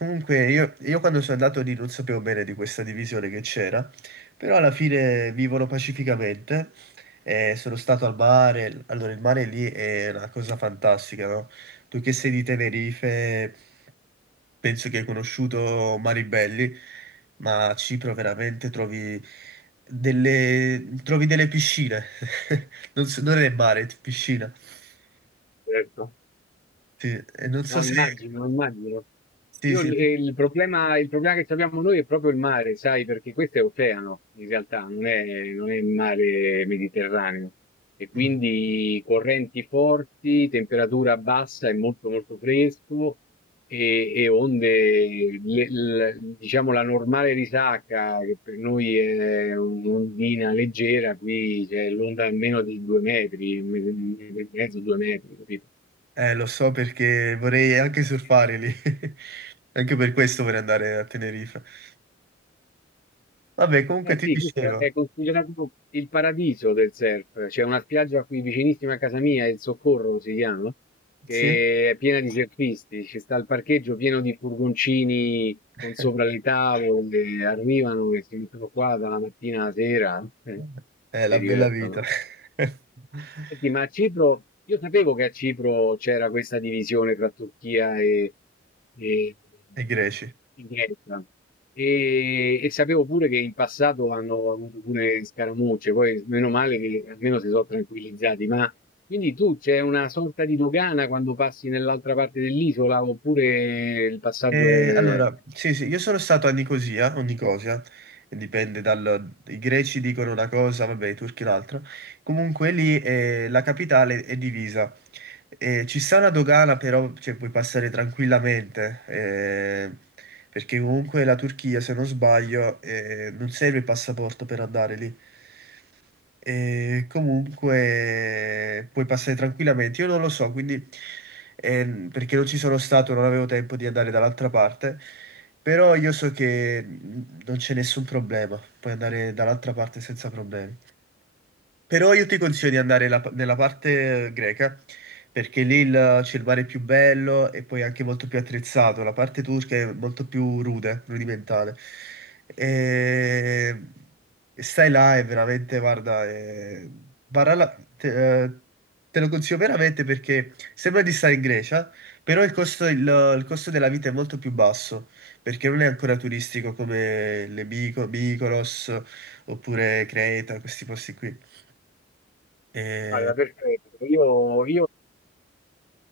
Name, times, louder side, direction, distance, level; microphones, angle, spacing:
voice 1, 0.0-6.9 7.3-13.5 14.6-17.1 17.4-19.6 19.9-24.8 27.0-28.1 29.6-29.9 38.1-38.3 56.2-61.9 63.6-64.8 71.3-71.6 75.8-76.1 80.6-80.8 81.1-82.8 83.1-83.6 89.8-90.3 104.5-120.0 120.2-125.2 126.5-140.8 141.9-152.3 152.6-153.9 154.6-157.0 157.3-158.6 159.1-171.4 172.7-173.3, right 3 dB, 50° right, 0.9 m, -23 dB
voice 2, 25.7-26.1 27.7-29.0 29.7-37.5 38.1-43.1 43.7-55.6 64.1-70.7 71.3-80.6 81.3-82.0 83.5-84.4 84.7-88.3 89.0-89.3 90.6-91.2 91.8-98.7 99.1-105.2 173.1-174.9, left 3 dB, 45° left, 1.0 m, -23 dB
head